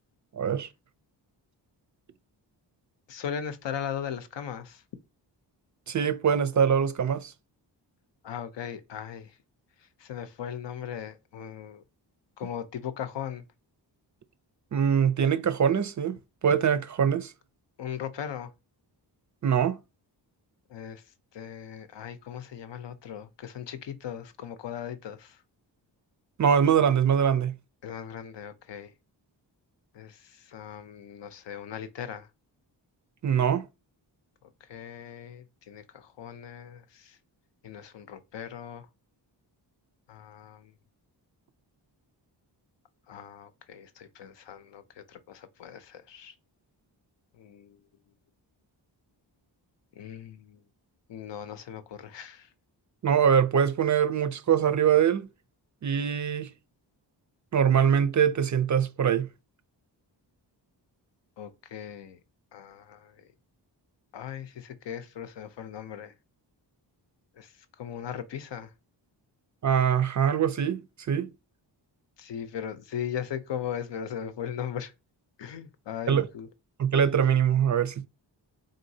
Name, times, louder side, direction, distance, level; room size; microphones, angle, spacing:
voice 1, 0.3-0.7 5.9-7.3 14.7-17.3 19.4-19.8 26.4-27.6 33.2-33.7 53.0-55.3 55.8-56.5 57.5-59.3 69.6-70.8 71.1-71.3 76.1-76.3 76.8-78.1, right 8 dB, 45° right, 0.4 m, -23 dB
voice 2, 3.1-4.8 8.2-9.3 10.0-11.8 12.4-13.4 17.8-18.5 20.7-21.0 21.3-25.4 27.8-28.9 29.9-32.3 34.7-37.2 37.6-38.9 40.1-40.7 43.1-46.3 47.4-47.8 50.0-50.6 51.1-52.5 61.4-62.2 62.5-63.2 64.1-66.1 67.4-67.5 67.8-68.7 72.2-74.9 75.4-76.5, left 8 dB, 70° left, 0.6 m, -38 dB
3.9 x 3.8 x 2.7 m
wide cardioid pair, 105°, 44 cm